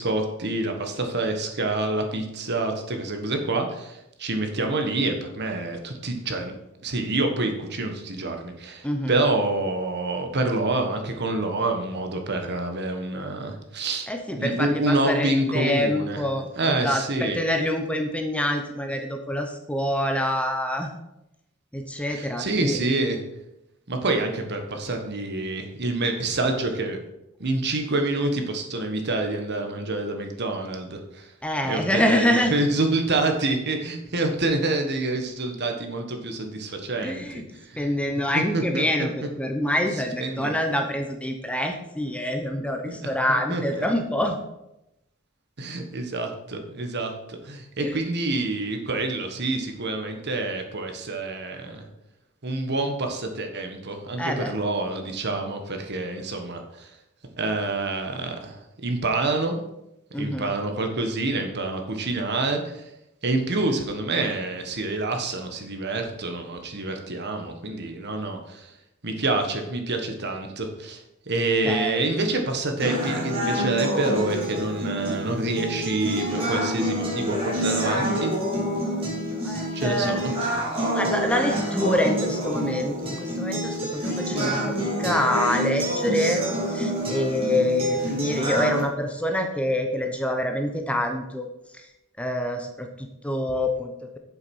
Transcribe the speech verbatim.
biscotti, la pasta fresca, la pizza, tutte queste cose qua, ci mettiamo lì e per me tutti, cioè, sì, io poi cucino tutti i giorni, Mhm. però per loro, anche con loro, è un modo per avere una- Eh sì, per un, farli un- un passare hobby in il comune. tempo, Eh esatto, per sì, tenerli un po' impegnati magari dopo la scuola, eccetera, sì, sì. sì, ma poi anche per passargli il messaggio che in cinque minuti possono evitare di andare a mangiare da McDonald's e ottenere dei Eh. risultati, e ottenere dei risultati molto più soddisfacenti. Spendendo anche meno, perché ormai cioè, il Spendi. McDonald's ha preso dei prezzi e sembra un ristorante tra un po'. Esatto, esatto. E quindi quello sì, sicuramente può essere un buon passatempo, anche Eh per beh, loro, diciamo, perché insomma eh, imparano, mhm. imparano qualcosina, imparano a cucinare e in più, secondo me, si rilassano, si divertono, ci divertiamo, quindi no, no, mi piace, mi piace tanto. E Bello. invece passatempi che ti piacerebbero e che non, non riesci per qualsiasi motivo a portare avanti, ce ne sono? Eh, guarda, la lettura in questo momento, in questo momento sto proprio facendo fatica a leggere e finire. Io ero una persona che, che leggeva veramente tanto, eh, soprattutto appunto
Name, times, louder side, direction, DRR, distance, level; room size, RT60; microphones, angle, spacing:
voice 1, 0.0-6.5 6.8-14.1 14.4-16.2 16.6-17.4 22.1-23.2 23.9-27.0 27.4-31.3 31.6-37.9 38.3-38.8 40.2-40.5 42.8-43.1 43.5-43.9 45.6-51.9 52.4-56.9 57.4-58.6 58.8-59.6 60.2-62.8 63.2-68.7 69.0-71.0 71.3-78.3 79.7-80.3, right 2 dB, 55° right, 4 dB, 1.4 m, -27 dB
voice 2, 8.8-9.2 14.1-20.9 21.7-22.8 31.4-32.6 37.0-37.4 37.7-44.4 47.8-48.0 54.2-54.5 60.1-60.5 71.6-72.2 78.9-80.2 80.9-91.5 91.7-91.9 92.2-94.2, left 1 dB, 5° left, 4 dB, 0.8 m, -26 dB
sound 1, 72.8-88.8, equal, 30° right, 3.3 m, -27 dB
7.8 x 7.4 x 5.5 m, 0.88 s
head